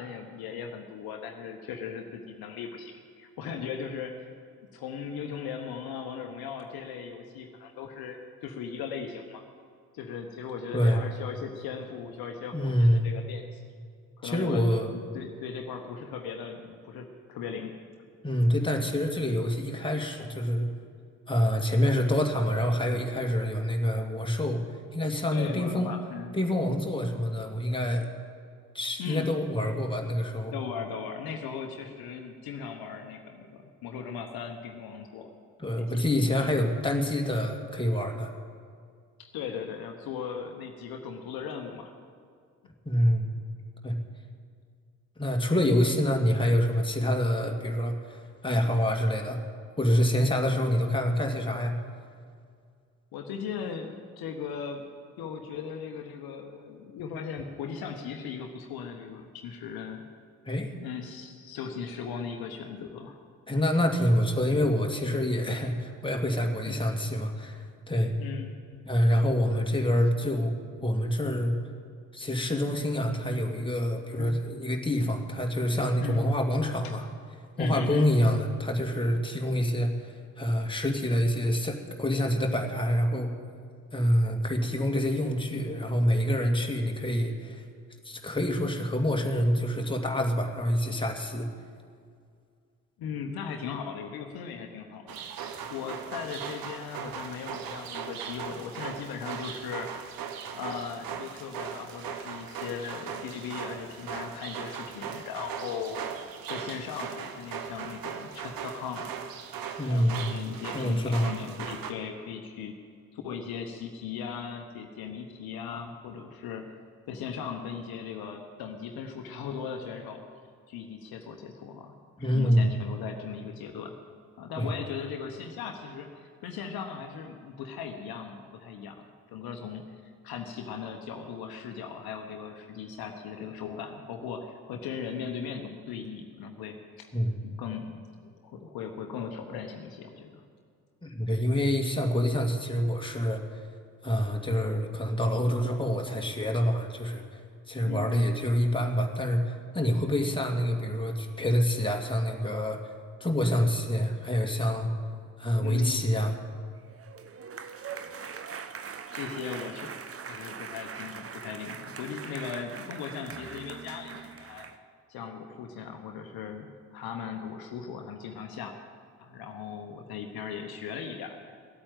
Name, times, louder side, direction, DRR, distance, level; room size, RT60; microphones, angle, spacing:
voice 1, 0.0-4.2 4.7-9.4 9.9-13.6 14.2-17.7 25.3-26.3 29.0-29.3 30.5-35.3 35.8-36.0 36.3-36.5 39.2-41.9 53.1-54.8 55.2-60.0 60.8-63.2 66.6-66.8 68.2-68.5 74.2-74.4 76.0-76.2 77.6-78.1 93.0-95.4 95.7-100.1 100.5-109.1 109.8-112.7 113.1-116.7 117.1-120.2 120.7-121.9 122.3-123.9 124.4-129.1 129.3-129.8 130.2-137.1 137.4-138.0 138.4-140.4 147.9-148.3 155.6-156.0 159.1-159.9 160.3-164.7 165.1-168.7 169.2-171.5, left 6 dB, 60° left, 4 dB, 1.1 m, -38 dB
voice 2, 12.5-13.1 14.2-14.9 18.2-20.7 21.3-24.6 24.9-25.9 26.3-28.1 28.7-30.5 35.6-38.3 42.9-43.2 43.8-43.9 45.2-49.4 49.8-51.7 60.5-60.7 63.5-68.1 68.9-70.5 70.8-71.6 72.1-77.0 77.6-79.9 80.4-83.3 83.9-87.6 88.0-91.5 109.8-110.2 110.7-111.3 122.2-122.7 124.6-124.7 137.1-137.4 141.0-143.4 144.0-147.4 147.7-152.8 153.2-154.9 155.4-156.3, equal, 10° left, 2 dB, 2.2 m, -26 dB
sound 1, 95.1-111.9, right 7 dB, 55° right, 1.2 m, -39 dB
sound 2, 156.9-164.8, right 6 dB, 35° right, 1.0 m, -41 dB
15.5 x 8.7 x 8.9 m, 2.2 s
figure-of-eight pair, 40°, 41 cm